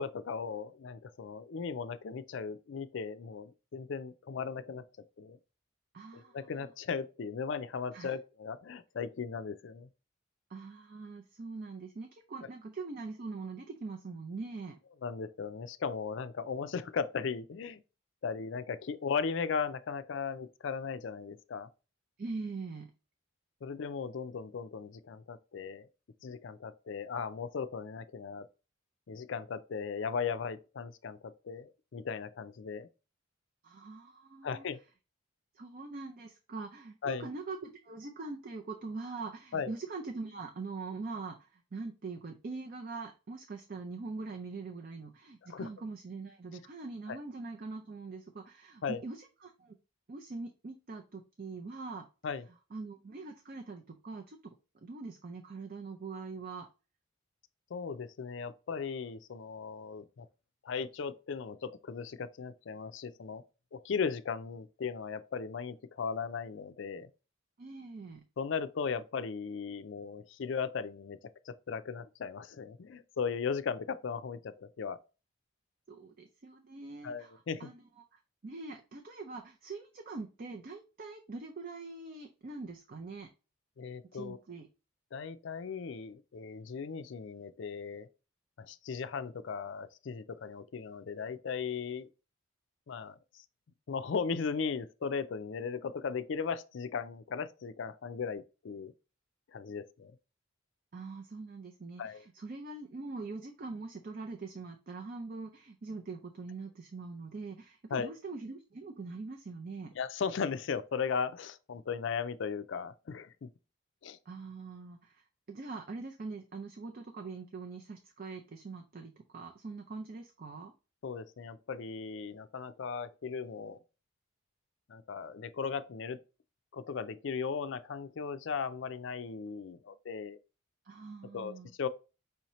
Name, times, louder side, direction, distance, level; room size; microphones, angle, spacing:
voice 1, 0.0-4.8 5.2-5.4 6.1-9.9 15.0-17.8 18.2-21.7 23.6-25.9 26.2-28.5 29.1-32.9 34.4-34.8 37.0-37.3 39.5-39.7 45.4-45.7 47.1-47.2 48.8-49.0 52.2-52.4 57.7-60.3 60.6-63.4 63.7-67.1 68.4-71.2 71.5-75.0 77.0-77.7 83.8-84.4 85.1-88.1 88.6-92.1 92.9-93.4 93.9-98.9 99.5-100.1 102.0-102.2 107.9-108.1 109.9-113.5 114.0-114.2 121.0-123.8 124.9-126.2 126.7-130.4 131.3-131.5 131.8-131.9, left 5 dB, 60° left, 0.4 m, -37 dB
voice 2, 5.9-6.7 7.9-8.1 10.5-14.8 22.2-22.9 33.6-34.7 35.5-49.8 50.1-52.1 52.7-54.5 54.8-56.7 67.6-68.2 75.9-77.8 78.1-83.3 84.1-84.7 100.9-109.9 114.3-120.7 130.8-131.7, right 3 dB, 45° right, 0.5 m, -43 dB
5.5 x 2.8 x 3.0 m
head